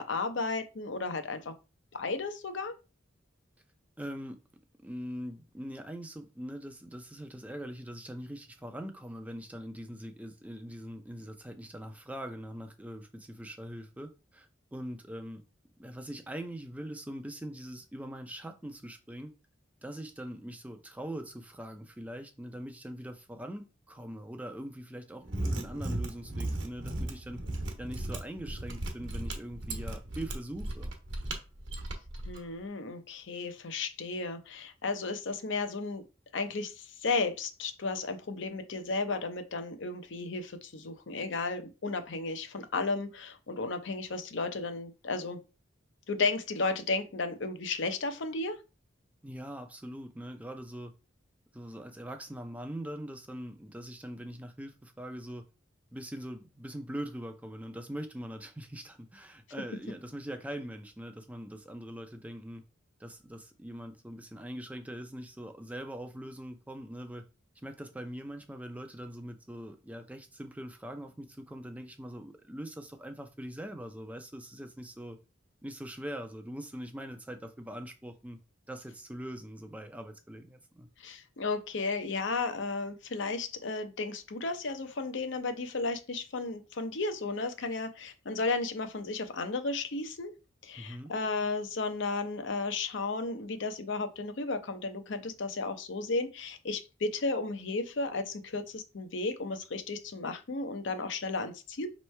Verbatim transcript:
arbeiten oder halt einfach beides sogar? Ähm, hm, ne, eigentlich so ne, das das ist halt das Ärgerliche, dass ich da nicht richtig vorankomme, wenn ich dann in diesen Sek is in diesen in dieser Zeit nicht danach frage, nach nach, äh, spezifischer Hilfe. Und, ähm, ja, was ich eigentlich will, ist so 'n bisschen dieses über meinen Schatten zu springen, dass ich dann mich so traue zu fragen vielleicht, ne, damit ich dann wieder vorankomme oder irgendwie vielleicht auch irgend 'n anderen Lösungsweg finde, damit ich dann ja nicht so eingeschränkt bin, wenn ich irgendwie, ja, Hilfe suche. Mhm, okay, verstehe. Also ist das mehr so 'n eigentlich selbst du hast ein Problem mit dir selber, damit dann irgendwie Hilfe zu suchen, egal unabhängig von allem und unabhängig, was die Leute dann also, du denkst, die Leute denken dann irgendwie schlechter von dir? Ja, absolut, ne? Grade so so so als erwachsener Mann dann, dass dann dass ich dann, wenn ich nach Hilfe frage, so bisschen so bisschen blöd rüberkomme, ne? Und das möchte man natürlich dann äh, ja, das möchte ja kein Mensch, ne, dass man dass andere Leute denken, dass dass jemand so 'n bisschen eingeschränkter ist, nicht so selber auf Lösungen kommt, ne? Weil ich merke das bei mir manchmal, wenn Leute dann so mit so, ja, recht simplen Fragen auf mich zukommen, dann denke ich immer so: „Löse das doch einfach für dich selber so, weißt du? Es ist jetzt nicht so nicht so schwer so. Du musst doch nicht meine Zeit dafür beanspruchen, das jetzt zu lösen“, so bei Arbeitskollegen jetzt, ne? Okay, ja, äh, vielleicht, äh, denkst du das ja so von denen, aber die vielleicht nicht von von dir so, ne? Es kann ja man soll ja nicht immer von sich auf andere schließen, Mhm. äh, sondern, äh, schauen, wie das überhaupt denn rüberkommt. Denn du könntest das ja auch so sehen: „Ich bitte um Hilfe als 'n kürzesten Weg, um es richtig zu machen und dann auch schneller ans Ziel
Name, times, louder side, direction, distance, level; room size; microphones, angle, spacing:
voice 1, 0.0-1.5 1.9-2.7 32.3-36.0 36.3-45.4 46.1-48.6 81.0-90.3 90.6-101.9, left 3 dB, 65° left, 0.6 m, -34 dB
voice 2, 4.0-4.4 4.8-15.4 15.8-19.3 19.8-30.9 49.2-50.9 51.5-55.4 55.9-62.6 63.0-67.2 67.6-75.2 75.6-78.4 78.7-80.9 90.8-91.1, equal, 5° right, 0.4 m, -42 dB
Mechanisms, 25.2-32.4, right 1 dB, 65° right, 1.0 m, -36 dB
5.4 x 3.1 x 3.2 m
head